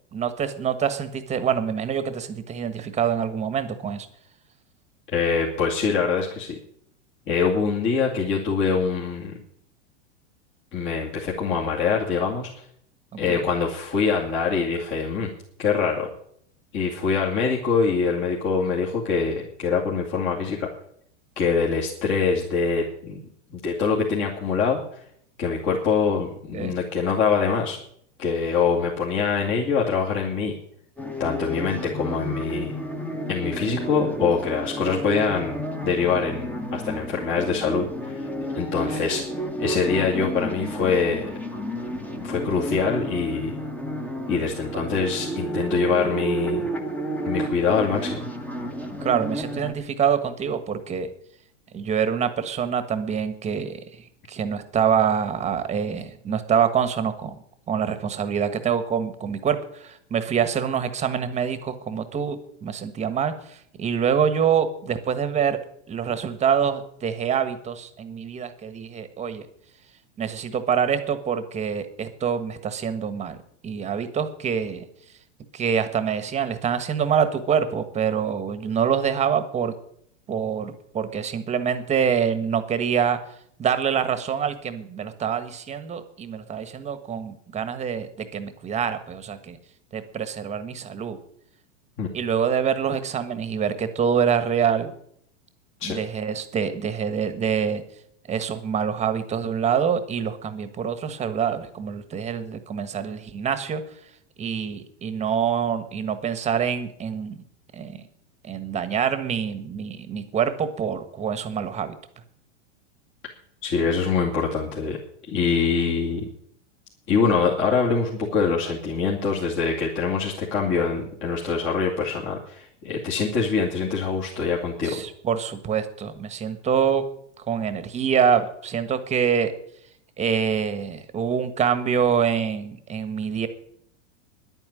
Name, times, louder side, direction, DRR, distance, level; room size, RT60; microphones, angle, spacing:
voice 1, 0.1-4.1 13.1-13.4 26.5-26.7 38.9-39.0 49.0-51.1 51.7-57.3 57.7-65.6 65.9-69.5 70.2-73.4 73.6-74.8 75.5-79.7 80.3-83.2 83.6-89.6 89.9-91.2 92.1-94.9 95.8-97.8 98.3-103.8 104.4-107.4 107.7-108.0 108.4-111.9 124.8-127.0 127.4-129.5 130.2-133.5, right 7 dB, 20° right, 11 dB, 1.4 m, -25 dB
voice 2, 5.1-6.6 7.3-9.4 10.7-12.7 13.2-15.3 15.6-16.1 16.7-20.7 21.4-23.2 23.5-25.0 25.4-27.8 28.2-30.5 31.2-32.7 33.3-38.3 38.5-39.2 39.6-41.3 42.2-43.6 44.3-46.7 47.2-48.3 92.0-92.1 95.8-96.0 113.6-115.0 115.2-116.3 117.1-125.0, left 5 dB, 35° left, -3 dB, 2.6 m, -24 dB
sound 1, 31.0-49.7, right 1 dB, 5° left, 1.3 m, -31 dB
11.0 x 8.9 x 9.9 m, 0.68 s
supercardioid pair, 140°, 36 cm